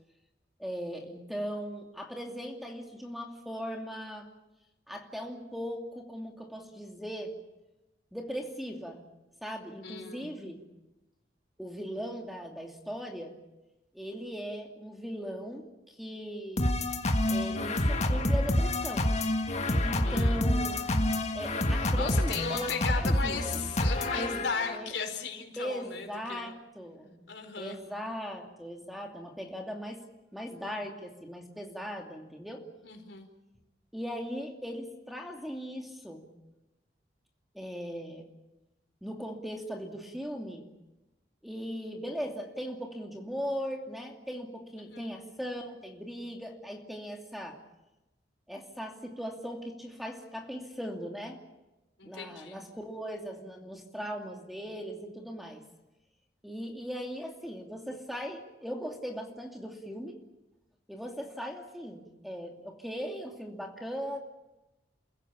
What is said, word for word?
É, então, apresenta isso de uma forma até um pouco, como que eu posso dizer, depressiva, sabe? Hum, Inclusive, o vilão da, da história, ele é um vilão que ele sucumbe à depressão. Então, é, a nossa, tem trama, uma ela vai pegada assim. mais, mais dark, assim, então, né? Do que. Exato, Aham. exato, exato. É uma pegada mais, mais dark, assim, mais pesada, entendeu? Uhum. E aí eles trazem isso no contexto ali do filme. E beleza, tem um pouquinho de humor, né? Tem um pouquinho, tem ação, tem briga, aí tem essa essa situação que te faz ficar pensando, né? Na- Entendi. nas coisas, na- nos traumas deles e tudo mais. E, e aí, assim, você sai. Eu gostei bastante do filme, e você sai assim, é, ok, é um filme bacana,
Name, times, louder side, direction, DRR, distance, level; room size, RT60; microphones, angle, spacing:
voice 1, 0.6-4.3 4.9-7.3 8.1-9.0 9.4-10.6 11.6-13.3 13.9-16.7 17.3-19.1 19.8-20.8 21.3-23.7 24.1-24.4 24.7-24.9 25.6-27.3 27.6-30.0 30.3-32.6 33.9-36.3 37.5-38.3 39.0-40.6 41.4-47.6 48.5-51.4 52.0-55.6 56.4-60.2 60.9-64.2, equal, ahead, 2 dB, 2.6 m, -39 dB
voice 2, 9.8-10.3 20.0-20.4 21.8-26.5 27.3-27.8 32.8-33.3 44.9-45.1 52.0-52.6, left 5 dB, 85° left, 4 dB, 4.7 m, -36 dB
sound 1, 16.6-24.8, left 1 dB, 40° left, 1.7 m, -28 dB
29.5 x 15.5 x 8.8 m, 1.0 s
head